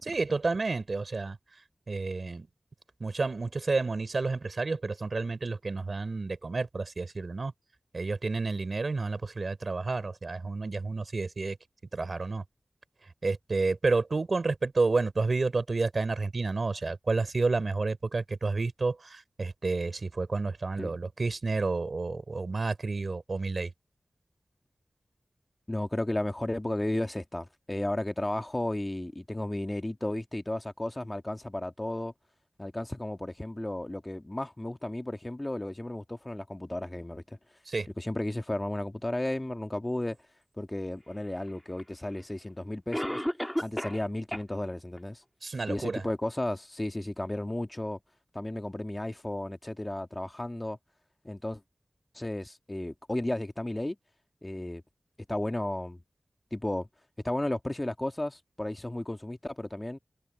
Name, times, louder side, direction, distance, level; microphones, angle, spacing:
voice 1, 0.0-1.4 1.9-2.5 3.0-7.5 7.9-11.6 11.9-12.4 13.2-23.7 37.7-37.9 45.4-46.0, right 3 dB, 65° right, 3.5 m, -30 dB
voice 2, 25.7-32.1 32.6-37.4 38.0-40.2 40.6-43.2 43.6-45.2 45.7-48.0 48.3-50.8 51.2-51.6 52.1-54.0 54.4-54.8 55.3-56.0 56.5-56.9 57.2-60.0, left 1 dB, 25° left, 1.8 m, -33 dB
Cough, 41.8-41.9 42.9-44.1 44.3-44.4 45.0-45.1 45.6-45.7, equal, 5° left, 2.4 m, -31 dB
wide cardioid pair, 65°, 0 cm